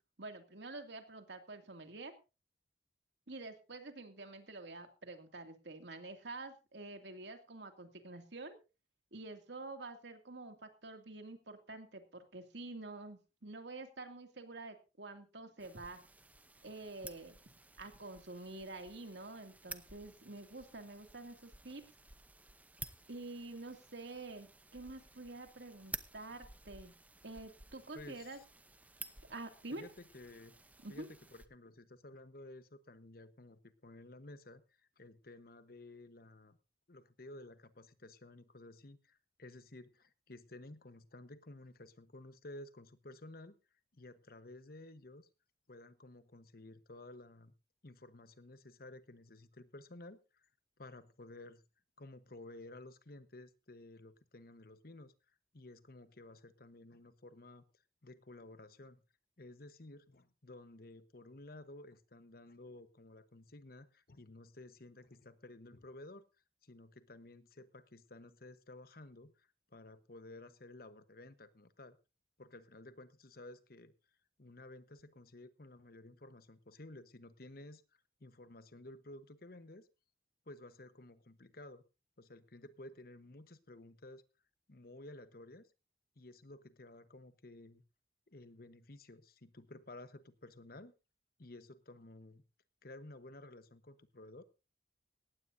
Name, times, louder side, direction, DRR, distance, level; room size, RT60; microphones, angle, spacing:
voice 1, 0.2-2.1 3.3-8.6 9.1-16.0 16.6-17.4 17.8-21.8 23.1-26.9 27.2-28.4 29.2-29.8 30.8-31.1, right 2 dB, 80° right, 6 dB, 2.5 m, -48 dB
sound 1, 15.6-31.5, right 3 dB, 10° right, 0.7 m, -53 dB
voice 2, 27.9-28.4 29.7-30.6 30.9-36.6 36.9-43.6 43.9-45.3 45.7-47.5 47.8-50.5 50.8-51.6 52.0-55.1 55.5-57.6 58.0-59.0 59.4-66.2 66.6-72.0 72.4-73.9 74.4-79.9 80.5-81.8 82.2-84.2 84.7-85.7 86.2-87.8 88.3-90.9 91.4-92.4 92.8-94.4, left 2 dB, 55° left, 12 dB, 1.1 m, -54 dB
18.0 x 15.5 x 2.7 m, 0.30 s
head